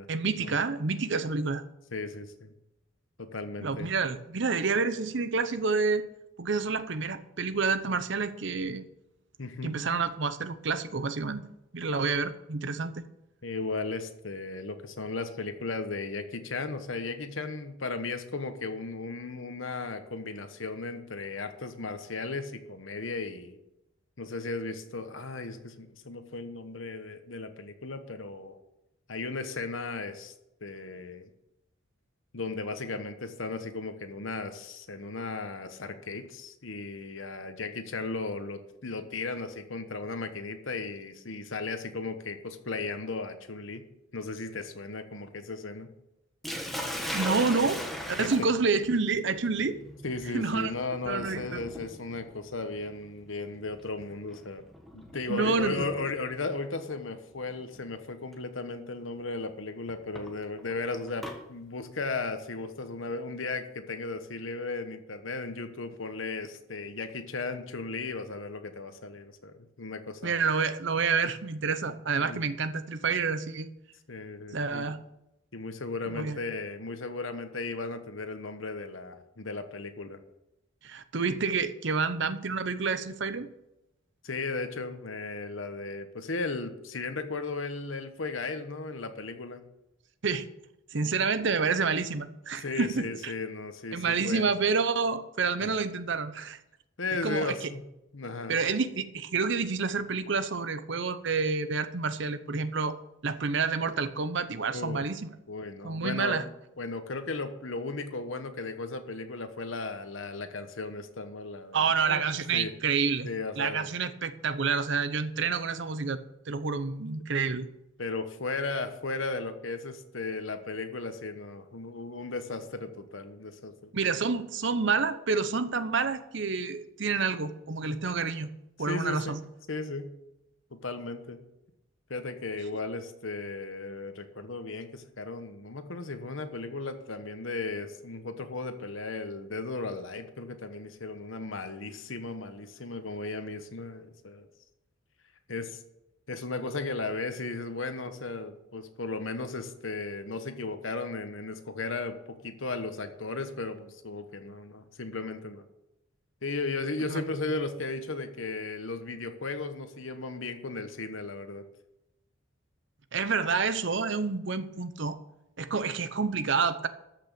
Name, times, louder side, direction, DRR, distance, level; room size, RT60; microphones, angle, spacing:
voice 1, 0.1-1.6 3.6-6.0 6.4-8.9 9.6-11.4 11.7-12.9 47.1-47.8 48.2-49.8 50.3-50.7 51.0-51.6 55.3-55.9 70.2-73.7 74.5-75.0 76.1-76.4 80.8-83.5 90.2-90.5 90.9-93.3 93.9-96.6 97.2-97.7 98.5-103.0 103.2-105.3 105.8-106.4 111.7-113.3 113.6-116.2 116.5-117.7 123.9-128.5 128.8-129.4 157.1-157.2 163.1-165.2 165.6-166.9, right 4 dB, 60° right, 12 dB, 0.8 m, -28 dB
voice 2, 1.9-2.5 3.2-3.9 9.4-9.8 13.4-23.6 24.2-28.6 29.1-30.3 30.6-31.3 32.3-43.8 44.1-45.9 47.6-47.7 48.2-48.3 50.0-54.6 54.9-70.3 72.2-72.4 74.1-74.9 75.5-80.2 84.2-89.6 92.6-94.4 95.6-95.7 97.0-97.8 98.1-98.6 104.7-105.0 105.5-106.5 106.8-112.2 112.5-112.7 113.2-113.9 118.0-123.9 128.9-129.4 129.7-130.1 130.7-131.4 132.1-144.5 145.5-145.8 146.3-155.6 156.4-161.6, left 3 dB, 70° left, 9 dB, 1.2 m, -36 dB
Sink (filling or washing), 46.4-56.4 57.5-57.8 58.3-58.4 59.9-61.4, left 1 dB, ahead, 1.4 m, -39 dB
13.5 x 6.1 x 6.9 m, 0.89 s
head